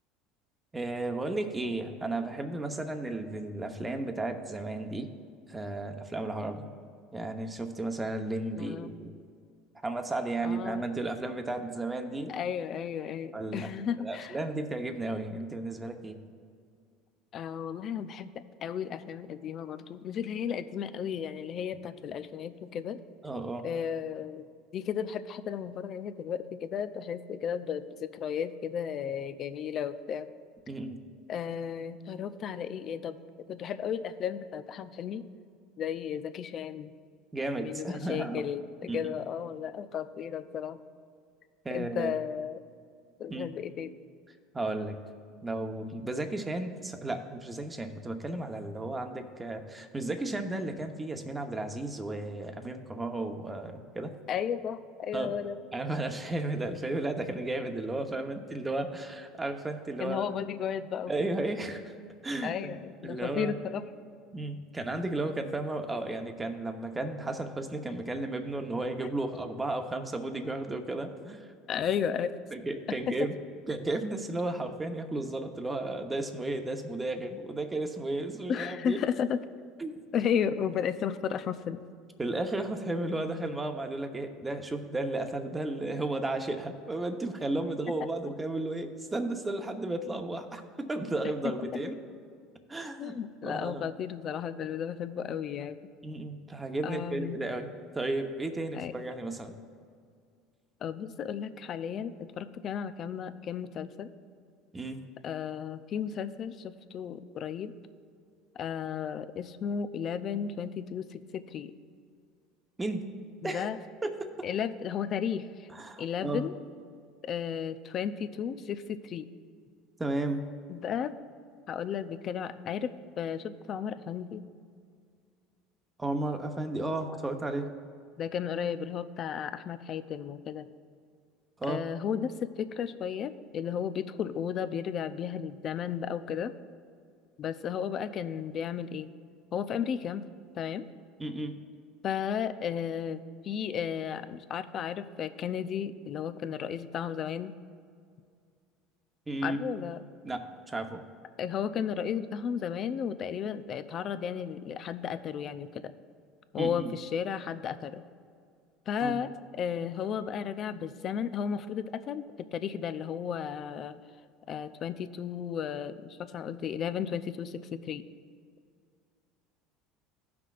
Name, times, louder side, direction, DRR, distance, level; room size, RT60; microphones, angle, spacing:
voice 1, 0.7-5.1 5.5-6.7 7.1-9.1 9.8-12.3 13.3-13.7 14.0-16.2 23.2-23.7 30.7-31.0 37.3-38.5 38.9-39.1 41.6-42.1 43.3-43.5 44.5-45.0 45.4-54.2 55.1-60.3 61.1-61.9 62.2-62.8 63.0-63.6 64.3-71.5 72.5-73.3 73.7-79.0 79.8-80.0 82.2-92.0 92.7-93.2 93.4-93.9 96.0-97.7 97.9-99.6 104.7-105.0 112.8-113.1 113.4-113.7 114.0-114.3 115.7-116.4 120.0-120.4 126.0-127.7 131.6-131.8 141.2-141.5 149.3-149.8 150.2-151.0 156.6-156.9 159.0-159.2, right 2 dB, 15° right, 5 dB, 1.0 m, -34 dB
voice 2, 8.6-8.9 10.4-10.8 12.3-14.4 17.3-18.3 18.6-23.0 23.6-24.5 24.7-30.3 31.3-33.2 33.5-35.2 35.8-36.9 37.6-40.8 41.7-42.6 43.2-43.9 54.3-55.6 60.0-61.3 62.4-63.8 71.7-72.3 73.1-73.2 78.5-79.4 80.1-81.8 91.4-91.5 93.0-95.8 96.8-97.4 98.7-98.9 100.8-104.1 105.2-107.7 108.6-111.7 113.4-113.8 114.4-115.7 116.0-116.5 117.3-119.3 120.7-121.1 121.7-124.4 128.2-130.7 131.7-136.5 137.4-139.1 139.5-140.2 140.6-140.8 142.0-147.5 149.4-150.1 151.4-155.9 156.5-158.0 158.9-164.0 164.5-168.0, left 8 dB, 50° left, 11 dB, 0.5 m, -34 dB
16.0 x 6.0 x 2.5 m, 2.2 s
hypercardioid pair, 85°, 0 cm